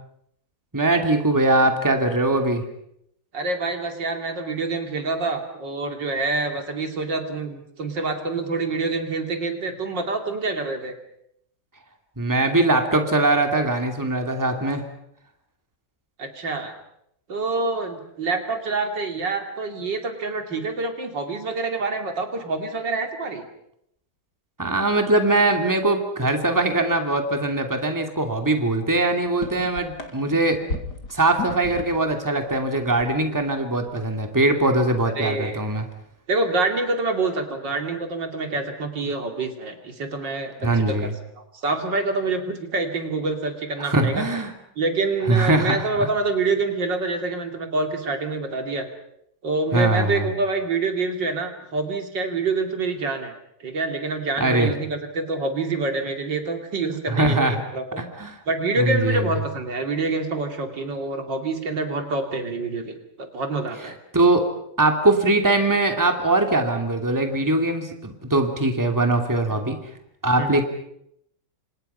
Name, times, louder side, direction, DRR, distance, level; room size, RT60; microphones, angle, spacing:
voice 1, 0.7-2.6 12.2-14.8 24.6-30.6 31.1-35.9 40.6-41.1 43.8-44.5 45.3-45.9 49.7-50.3 54.4-54.7 57.1-57.6 58.0-58.4 58.8-59.3 64.1-64.4 64.8-69.8 70.2-70.6, right 2 dB, 10° right, 5 dB, 2.5 m, -21 dB
voice 2, 3.3-10.9 16.2-16.7 17.3-23.4 35.2-35.6 36.3-44.2 44.8-48.9 49.4-53.3 53.6-57.8 58.5-63.9 70.4-70.6, right 3 dB, 75° right, 5 dB, 3.3 m, -26 dB
sound 1, 28.9-29.0 29.3-32.1 32.4-33.5 33.8-34.1, left 3 dB, 60° left, 3.6 m, -34 dB
29.5 x 26.0 x 5.7 m, 0.75 s
omnidirectional pair, 2.0 m